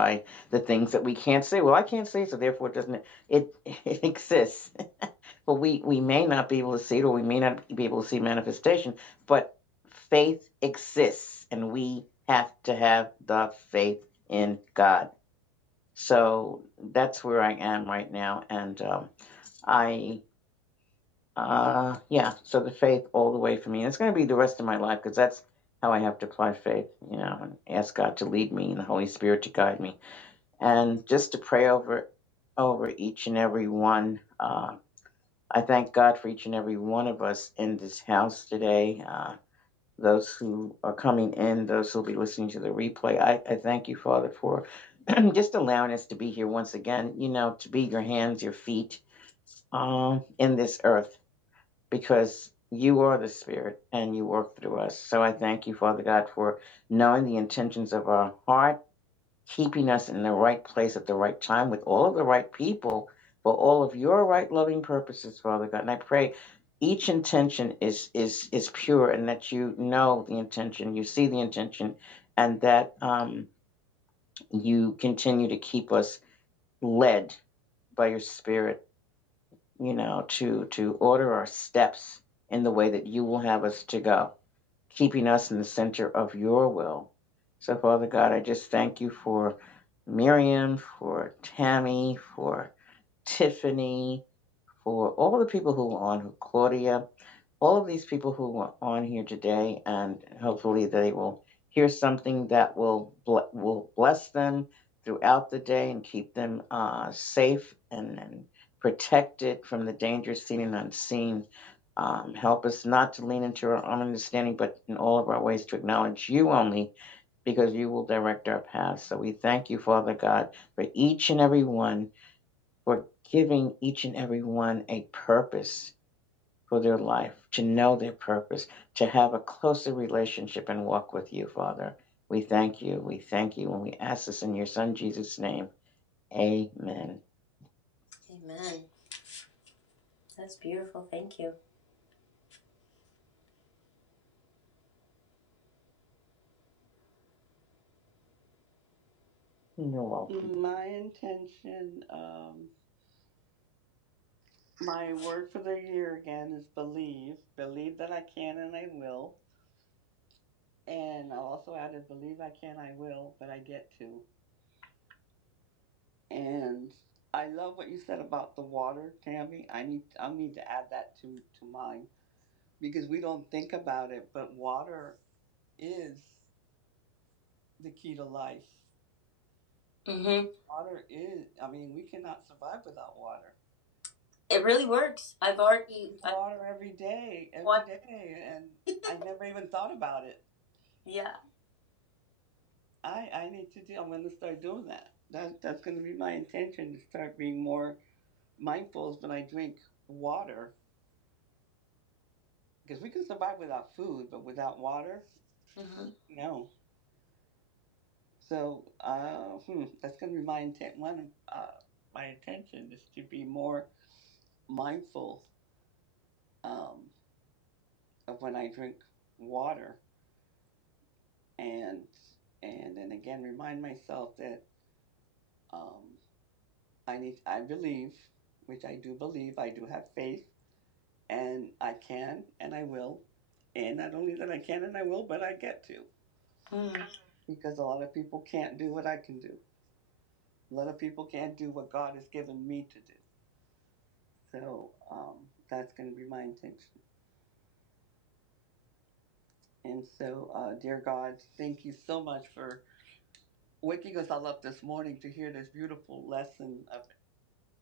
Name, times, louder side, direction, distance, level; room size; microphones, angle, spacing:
voice 1, 0.0-4.7 5.2-9.4 10.1-10.4 10.6-12.0 12.3-14.0 14.3-15.1 16.0-20.2 21.4-25.4 25.8-30.3 30.6-32.0 32.6-34.8 35.5-39.4 40.0-48.8 49.7-51.1 51.9-58.7 59.5-63.0 63.4-66.5 66.8-73.4 74.5-76.2 76.8-77.3 78.0-78.7 79.8-82.2 82.5-84.3 84.9-87.0 87.6-89.7 90.1-92.7 93.3-94.2 94.9-97.3 97.6-101.3 101.7-104.6 105.1-108.4 108.8-111.7 112.0-117.2 117.5-122.1 122.9-123.0 123.3-125.9 126.7-131.9 132.3-135.7 136.3-137.2 149.8-150.3, left 4 dB, 10° left, 0.3 m, -27 dB
voice 2, 138.3-138.8 139.3-139.4 140.4-141.5 180.1-180.4 184.5-186.3 187.6-187.8 189.0-189.1 191.1-191.3 205.8-206.1 236.7-237.0, left 5 dB, 85° left, 0.9 m, -29 dB
voice 3, 150.3-152.7 154.8-159.3 160.9-164.2 166.3-167.0 167.3-172.1 172.8-175.1 175.8-176.2 177.8-178.7 180.7-183.5 186.1-188.8 189.0-190.4 193.0-195.0 195.3-198.0 198.6-200.7 202.9-205.2 205.8-206.0 206.3-206.7 208.4-211.7 212.1-213.8 214.1-214.4 214.7-215.4 216.6-217.1 218.3-218.9 219.4-219.9 221.6-222.3 222.6-224.6 225.7-226.2 227.1-228.3 228.7-230.4 231.3-233.2 233.7-236.1 236.9-237.2 237.5-239.6 240.7-242.9 244.5-246.9 249.8-253.2 253.8-257.1, right 8 dB, 45° right, 0.6 m, -38 dB
2.4 x 2.1 x 2.4 m
hypercardioid pair, 110°, 15 cm